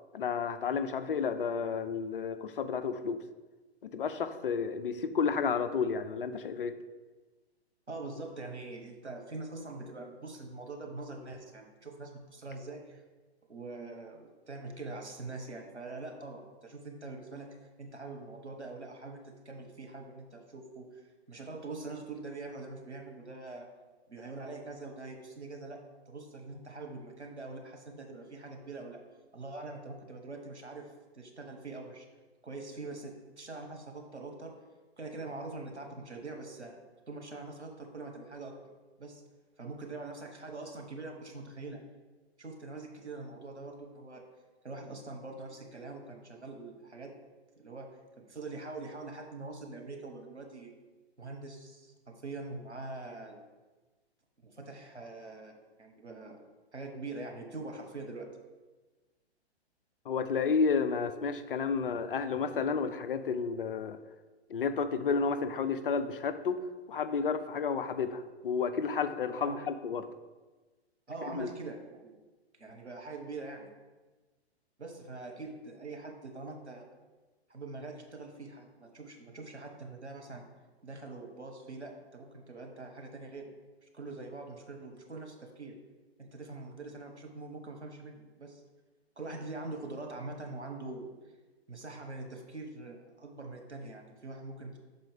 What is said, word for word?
انا هتعلم مش عارف ايه، لا ده الكورسات بتاعته بفلوس. ما تبقاش شخص بيسيب كل حاجه على طول يعني، ولا انت شايف ايه؟ اه بالظبط، يعني انت في ناس اصلا بتبقى بتبص للموضوع ده بنظر ناس، يعني بتشوف ناس بتبص لها ازاي وتعمل كده على اساس الناس يعني. فلا طبعا، انت شوف انت بالنسبه لك انت حابب الموضوع ده او لا، او حابب انت تكمل فيه، حابب ان انت تشوفه. مش هتقعد تبص للناس وتقول ده بيعمل وده مش بيعمل، وده بي- هيقول عليا كذا وده هيبص لي كذا. لا، تبص ان انت حابب المكان ده او لا، حاسس ان انت هتبقى فيه حاجه كبيره او لا. الله اعلم، انت ممكن تبقى دلوقتي مش عارف تشتغل فيه او مش كويس فيه، بس تشتغل على نفسك اكتر واكتر. كده كده معروف ان تعبك مش هيضيع، بس طول ما تشتغل على نفسك اكتر كل ما تبقى حاجه اكبر. بس فممكن تعمل على نفسك حاجه اصلا كبيره ما كنتش متخيلها. شفت نماذج كتير للموضوع ده برضو، ان هو كان واحد اصلا برضو نفس الكلام، وكان شغال حاجات اللي هو كان فضل يحاول يحاول لحد ما وصل لامريكا، وبقى دلوقتي مهندس حرفيا، ومعاه وفتح آه، يعني بقى حاجه كبيره، يعني يوتيوبر حرفيا دلوقتي. هو تلاقيه ما سمعش كلام اهله مثلا، والحاجات ال- اللي هي بتقعد تجبره ان هو مثلا يحاول يشتغل بشهادته، وحب يجرب في حاجه هو حاببها، واكيد الحظ الحظ حالته برضه. اه عمل كده و- يعني بقى حاجه كبيره يعني. بس فاكيد اي حد طالما انت حابب مجالك اشتغل فيه، ح- ما تشوفش ما تشوفش حتى ان ده مثلا دخل وباص فيه. لا، انت ممكن تبقى انت حاجه تانية غيره، مش كله زي بعضه، مش كله مش كله نفس التفكير. انت تفهم من مدرس، انا بشوف ممكن ما افهمش منه. بس كل واحد ليه عنده قدرات عامه، وعنده مساحه من التفكير اكبر من التانية. يعني في واحد ممكن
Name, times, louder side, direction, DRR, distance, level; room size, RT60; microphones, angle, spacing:
voice 1, 0.1-3.2 3.8-6.7 60.1-64.0 64.5-66.6 66.9-70.1 71.3-71.5, left 5 dB, 55° left, 10 dB, 0.5 m, -31 dB
voice 2, 7.9-13.0 13.5-17.5 17.8-23.7 24.1-25.8 26.1-29.0 29.3-30.8 31.1-32.1 32.4-34.5 35.0-36.8 37.1-38.5 39.0-39.2 39.6-41.8 42.4-44.2 44.6-47.1 47.6-47.9 48.2-50.7 51.2-53.4 54.4-56.4 56.7-58.3 69.4-69.7 71.1-72.1 72.6-73.7 74.8-76.9 77.5-80.5 80.8-83.5 83.8-85.7 86.2-88.6 89.2-91.1 91.7-94.8, right 3 dB, 85° right, 2 dB, 1.2 m, -43 dB
6.1 x 4.3 x 5.1 m, 1.2 s
figure-of-eight pair, 115°, 33 cm